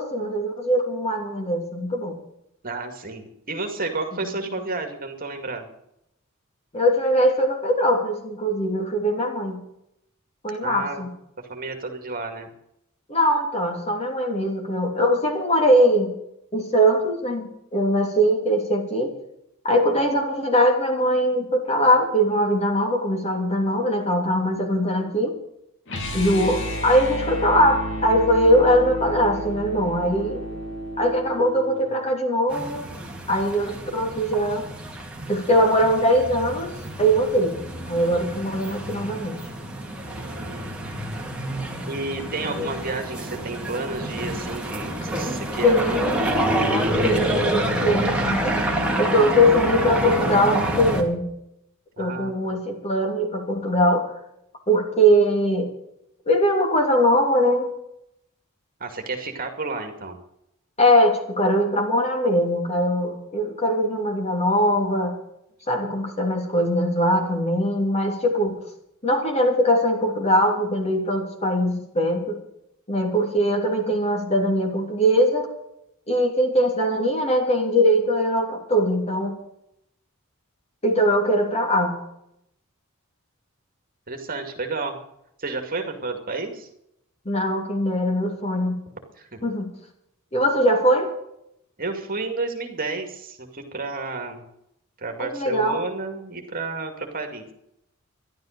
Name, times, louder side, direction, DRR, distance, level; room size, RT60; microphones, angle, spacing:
voice 1, 0.0-2.2 6.7-9.6 10.4-11.1 13.1-16.1 16.5-19.1 19.6-25.3 26.1-30.4 31.0-32.8 33.3-34.6 35.3-36.7 37.0-39.4 42.5-42.7 45.6-46.2 47.0-48.6 49.0-51.3 52.0-54.1 54.7-55.7 56.3-57.7 60.8-65.2 65.7-68.5 69.0-72.4 72.9-75.5 76.1-79.4 80.8-81.9 87.2-88.7 89.4-89.7 90.3-91.1 95.2-95.8, equal, 30° left, 2 dB, 3.0 m, -21 dB
voice 2, 2.6-5.7 10.6-11.0 11.5-12.5 40.1-40.7 41.8-46.4 52.0-52.3 52.7-52.8 58.8-60.2 84.1-85.0 85.4-86.7 89.2-89.4 91.8-94.4 95.0-97.4, right 3 dB, 40° right, 4 dB, 2.3 m, -31 dB
sound 1, 25.9-31.9, equal, 60° left, 2.8 m, -31 dB
sound 2, 32.5-51.0, right 1 dB, 5° right, 2.3 m, -27 dB
13.5 x 11.5 x 6.6 m, 0.79 s
head